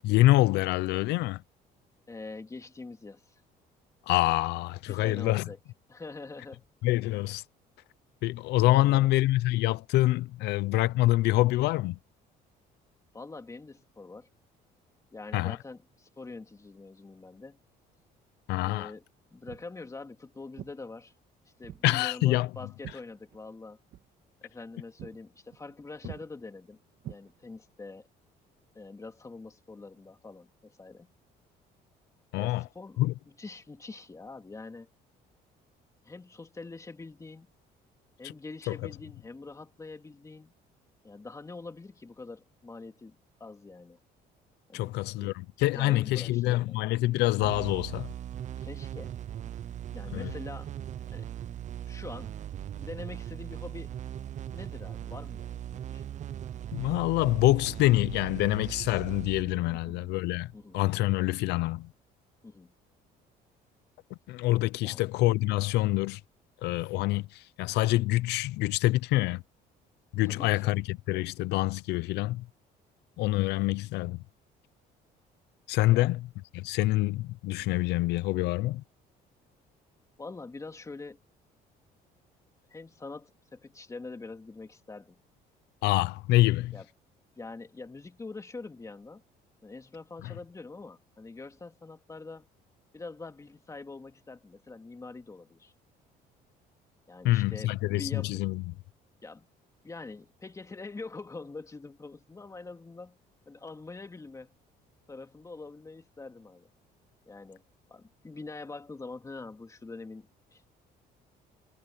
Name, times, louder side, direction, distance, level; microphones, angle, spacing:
voice 1, 0.0-1.4 4.1-5.4 6.8-7.4 8.2-12.0 15.3-15.6 18.5-18.9 21.8-22.5 32.3-32.6 33.0-33.1 38.7-38.8 44.7-48.1 50.1-50.3 56.7-61.9 64.3-66.2 66.6-69.4 70.1-72.5 73.2-74.2 75.7-76.2 76.5-78.8 85.8-86.8 90.2-90.3 97.2-98.6, left 17 dB, 85° left, 0.7 m, -26 dB
voice 2, 2.1-3.4 4.9-5.6 5.9-6.7 8.6-9.1 13.1-14.3 15.1-17.6 18.6-19.0 19.3-21.1 21.6-23.8 24.4-26.8 27.0-28.1 28.7-31.1 32.4-33.1 33.4-34.9 36.0-37.5 38.2-40.5 41.0-44.0 44.7-44.9 45.2-45.3 45.7-46.8 48.6-49.1 49.9-50.7 51.1-51.3 51.9-52.4 52.7-54.0 54.5-56.0 59.7-60.0 60.5-60.8 62.4-62.7 64.8-65.0 70.2-70.7 75.9-76.1 80.2-81.2 82.7-85.2 86.7-86.9 87.4-89.2 89.6-92.5 92.9-95.7 97.1-98.4 99.2-99.5 99.8-103.2 103.5-104.6 105.1-106.7 107.3-107.6 107.9-110.7, left 3 dB, 20° left, 2.3 m, -44 dB
Walk footsteps, 19.4-19.7 20.6-20.8 21.6-21.9 22.2-23.6 23.9-24.1 24.5-24.7 25.0-25.2 25.5-25.8 26.0-26.3 27.0-27.7, right 12 dB, 65° right, 2.3 m, -45 dB
sound 1, 47.4-60.7, right 11 dB, 45° right, 0.6 m, -39 dB
cardioid pair, 110°, 17 cm